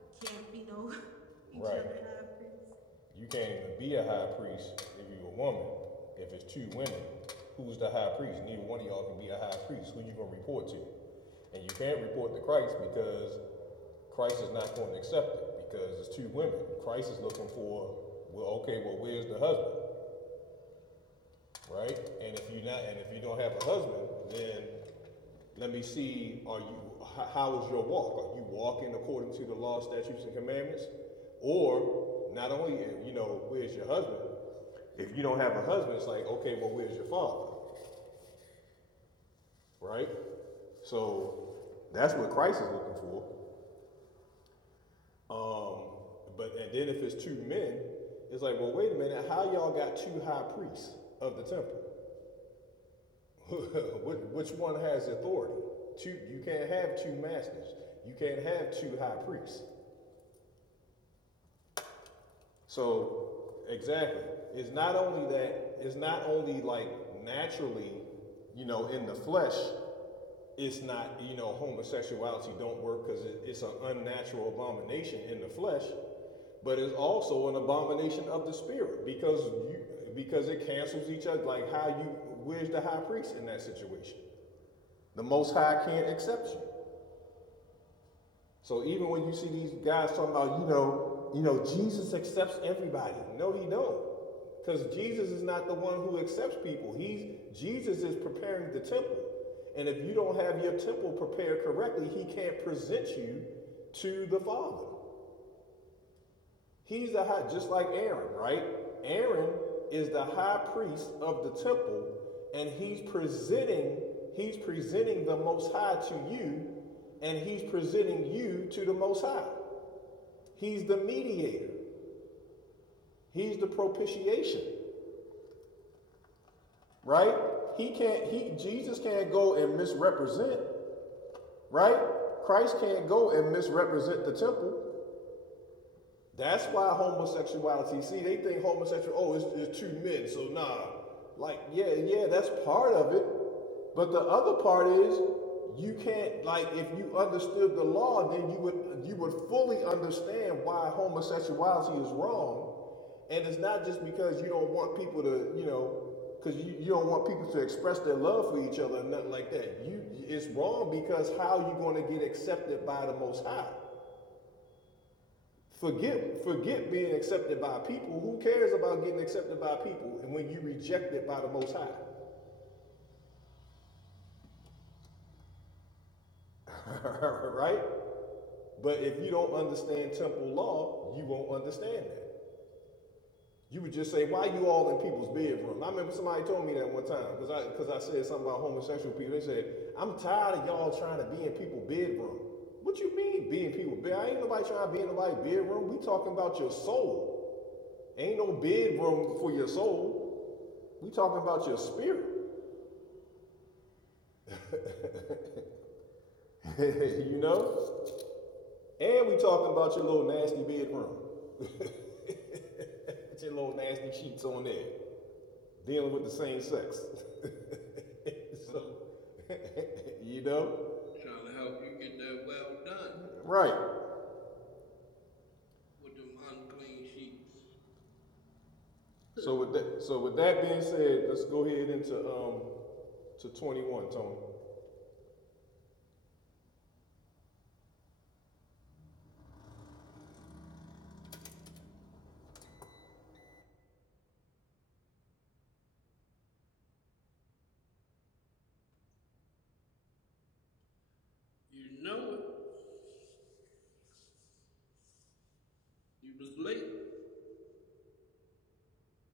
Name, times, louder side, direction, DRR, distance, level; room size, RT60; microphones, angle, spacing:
voice 1, 0.1-1.1 1.5-2.6, right 2 dB, 80° right, 5 dB, 0.9 m, -46 dB
voice 2, 3.1-5.7 6.2-7.1 7.6-10.9 11.5-13.4 14.1-17.9 18.3-19.7 21.6-24.7 25.5-30.9 31.4-31.8 32.3-34.2 35.0-37.4 39.8-40.1 40.8-41.3 41.9-43.2 45.3-45.9 46.3-47.8 48.3-50.9 51.2-51.7 53.4-55.5 56.0-57.7 58.0-59.6 62.7-63.1 63.6-68.0 68.5-69.7 70.6-75.9 76.6-84.1 85.1-86.7 88.6-90.9 91.3-94.0 94.6-97.2 97.5-99.3 99.7-103.4 103.9-104.9 106.9-108.6 109.0-109.6 109.9-112.1 112.5-114.0 114.3-116.6 117.2-119.6 120.6-121.8 123.3-124.6 127.0-127.4 127.7-130.6 131.7-132.0 132.4-134.8 136.3-140.9 141.4-143.2 143.9-145.2 145.7-152.6 153.3-155.9 156.4-163.8 165.7-172.0 176.7-177.8 178.8-182.2 183.7-189.6 189.9-192.4 192.8-197.2 198.2-200.1 201.0-202.3 204.5-205.4 206.6-207.7 209.0-211.1 211.6-212.8 213.4-214.9 215.8-217.8 218.6-218.7 219.5-219.8 220.2-220.7 223.2-223.8 229.5-232.6 233.4-234.4 239.5-243.6, left 2 dB, 20° left, 6 dB, 0.6 m, -33 dB
voice 3, 221.1-223.2 226.0-227.6 229.4-229.5 251.7-252.4 253.1-253.3 254.1-254.3 256.2-256.8, left 2 dB, 70° left, 5 dB, 0.9 m, -43 dB
14.5 x 6.6 x 2.6 m, 2.6 s
head